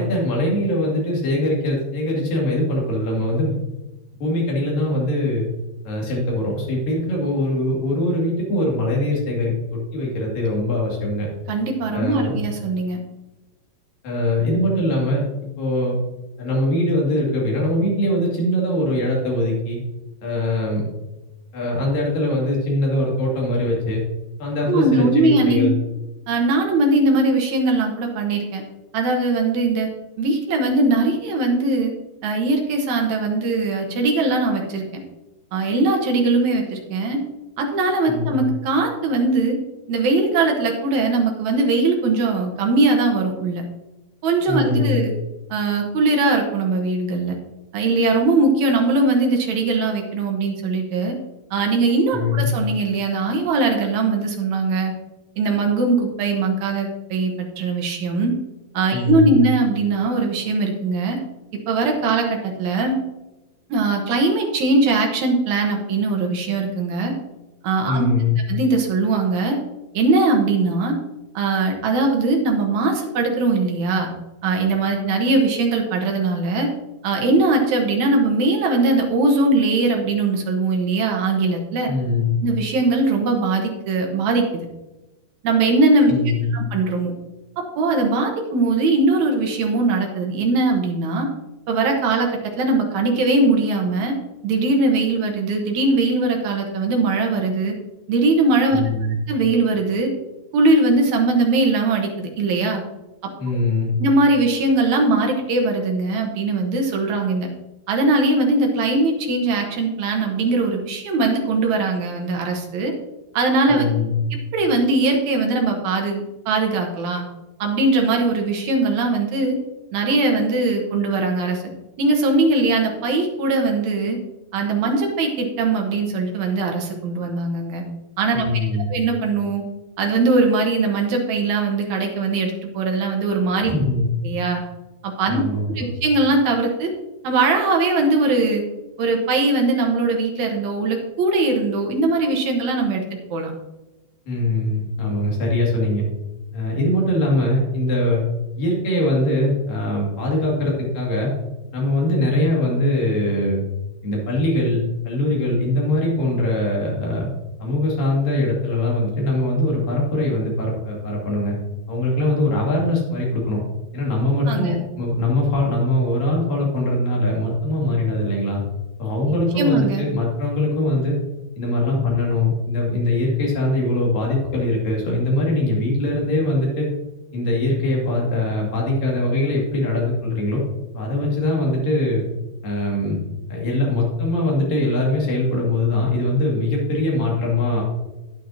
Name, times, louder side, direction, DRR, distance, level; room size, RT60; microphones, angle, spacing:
voice 1, 0.0-3.5 4.2-5.5 5.9-11.3 11.9-12.3 14.0-15.2 15.6-16.0 16.4-19.8 20.2-20.9 21.5-24.0 24.4-25.7 38.1-38.4 44.5-44.9 52.1-52.5 58.9-59.4 67.9-68.3 81.9-82.3 86.1-86.5 98.7-99.2 103.4-103.9 113.7-114.2 128.3-128.9 133.7-134.1 135.3-135.9 144.3-146.0 146.5-148.2 148.6-151.3 151.7-153.6 154.0-157.3 157.6-161.6 161.9-163.6 163.9-168.6 169.0-171.2 171.6-176.9 177.3-180.6 180.9-182.3 182.6-183.2 183.5-187.8, left 1 dB, 60° left, -3 dB, 3.9 m, -22 dB
voice 2, 11.5-13.0 24.7-25.7 26.3-28.6 28.9-29.9 30.2-31.9 32.2-34.8 35.5-37.2 37.6-39.6 39.9-43.6 44.2-45.1 45.5-47.4 47.7-51.2 51.5-54.9 55.4-58.3 58.7-61.2 61.7-63.0 63.7-67.1 67.6-68.1 68.5-69.6 69.9-71.0 71.3-74.1 74.4-76.7 77.0-81.9 82.4-84.7 85.4-86.1 86.5-87.1 87.6-91.3 91.7-94.2 94.4-97.7 98.1-98.8 99.3-100.1 100.5-102.8 104.0-107.5 107.9-112.9 113.3-113.8 114.3-117.2 117.6-119.6 119.9-121.6 122.0-124.2 124.5-127.8 128.2-128.5 128.7-129.6 130.0-133.7 134.2-134.6 135.0-135.4 135.8-136.9 137.2-138.6 139.0-143.0 143.3-143.5 164.5-164.8 169.6-170.0, right 3 dB, 65° right, 2 dB, 1.9 m, -20 dB
9.7 x 9.3 x 2.8 m, 1.0 s
omnidirectional pair, 4.8 m